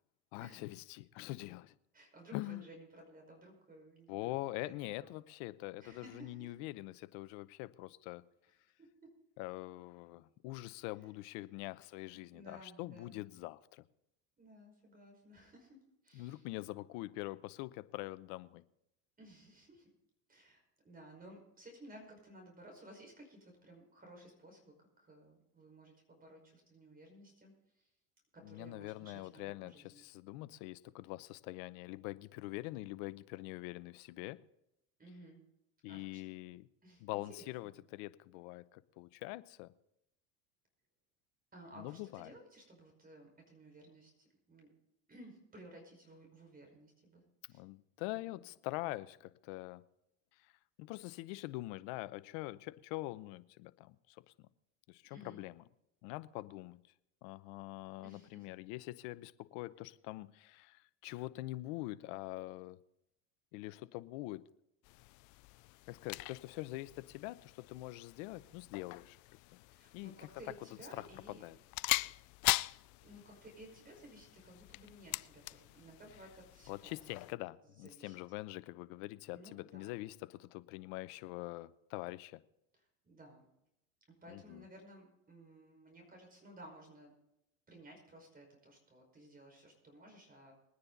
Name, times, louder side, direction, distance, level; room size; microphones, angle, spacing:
voice 1, 0.3-1.7 2.3-2.7 4.1-8.2 9.4-13.8 16.1-18.6 28.4-34.4 35.8-36.7 37.0-39.7 41.8-42.3 47.5-49.8 50.8-54.2 54.9-55.6 56.0-56.8 57.2-62.8 63.5-64.5 65.9-69.2 69.5-69.6 69.9-70.1 70.9-71.6 76.7-82.4 84.3-84.6, left 19 dB, 70° left, 0.8 m, -44 dB
voice 2, 1.9-5.1 5.8-6.5 8.8-9.1 11.9-13.3 14.4-15.8 16.0-16.5 19.2-19.9 20.3-27.9 28.3-30.1 35.0-35.4 35.9-36.2 36.8-37.0 37.4-37.7 41.5-44.7 45.1-47.2 47.5-47.6 48.1-48.4 55.1-55.4 58.0-58.5 69.7-71.4 73.0-77.3 77.8-78.2 79.3-79.9 82.7-83.5 84.1-87.1 87.7-90.5, right 1 dB, 25° right, 5.3 m, -56 dB
sound 1, 64.8-77.3, left 22 dB, 55° left, 0.4 m, -42 dB
21.0 x 9.7 x 4.0 m
supercardioid pair, 105°, 37 cm